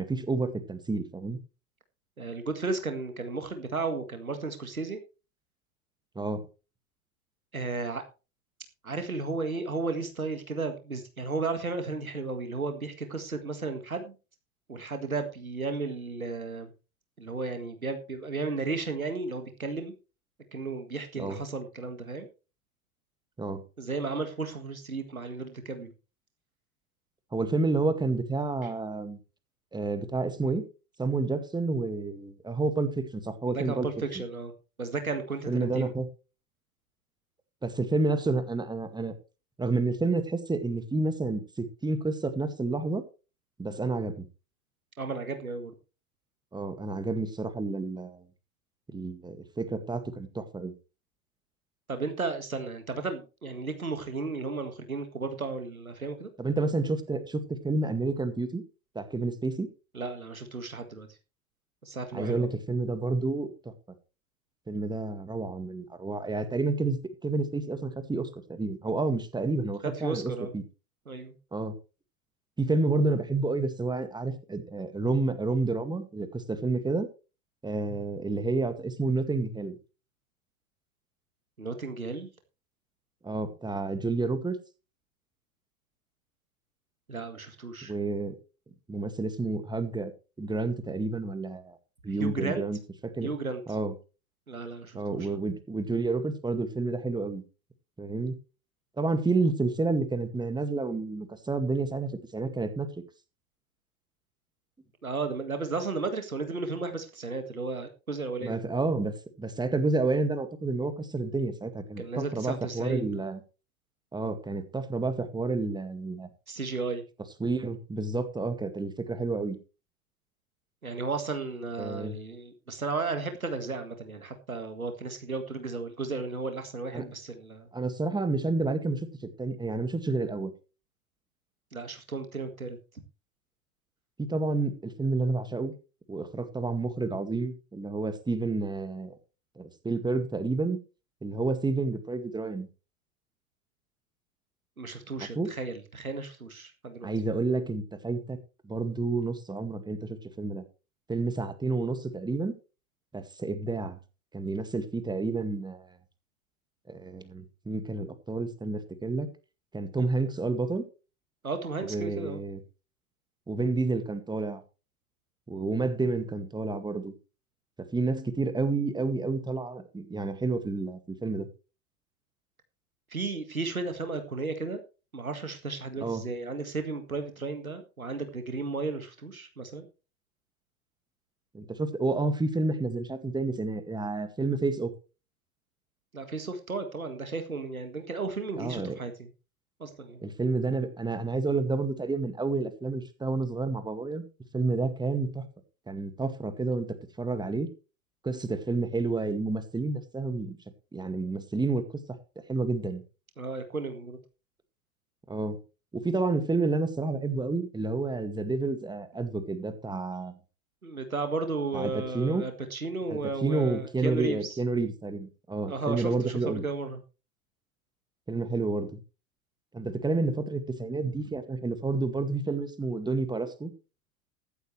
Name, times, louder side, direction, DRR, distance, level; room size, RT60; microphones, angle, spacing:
voice 1, 0.0-1.4 6.2-6.5 21.2-21.4 23.4-23.6 27.3-29.2 29.7-30.6 31.0-33.9 34.1-34.2 35.5-36.1 37.6-39.1 39.6-43.0 43.6-44.3 46.5-48.2 48.9-50.7 56.4-58.6 59.0-59.7 62.1-63.5 64.7-67.0 67.2-70.6 71.5-71.8 72.6-77.1 77.6-79.8 83.2-84.6 87.8-88.4 88.9-90.1 90.4-91.8 92.0-93.3 93.7-93.9 94.9-97.4 98.0-98.4 99.0-102.9 108.4-113.4 114.1-116.3 117.4-119.6 121.8-122.2 126.9-127.0 127.7-129.0 129.4-130.5 134.2-135.7 136.1-139.2 139.6-140.8 141.2-142.7 145.4-145.5 147.0-148.4 148.6-150.6 151.1-152.5 153.1-154.0 154.3-155.9 156.9-159.3 159.7-160.8 161.9-162.6 163.5-164.6 165.5-167.1 167.8-171.5 176.0-176.2 181.5-184.9 188.6-189.0 190.2-194.3 194.5-195.4 195.9-196.9 197.2-197.7 198.2-200.6 200.9-201.8 202.5-203.0 205.3-205.6 205.9-210.3 211.7-212.5 213.1-216.6 218.3-219.0 219.7-223.7, right 3 dB, 10° right, 10 dB, 2.0 m, -30 dB
voice 2, 2.2-5.0 7.5-8.0 8.8-14.1 14.7-16.7 17.2-19.9 20.5-22.3 23.8-25.9 28.6-28.7 33.5-34.5 34.8-35.9 45.0-45.7 51.9-56.3 59.9-61.1 61.8-62.5 69.8-70.5 71.1-71.3 81.6-82.3 87.1-87.9 92.2-92.6 93.2-93.6 94.5-95.3 105.0-108.6 112.0-113.2 116.5-117.0 120.8-127.7 131.7-132.8 144.8-147.1 161.4-162.4 173.1-174.8 175.1-179.9 186.1-189.3 189.8-190.2 203.4-204.2 210.8-214.6 215.7-217.0, right 3 dB, 90° right, 7 dB, 1.9 m, -34 dB
14.5 x 12.0 x 3.2 m, 0.32 s
figure-of-eight pair, 85°, 41 cm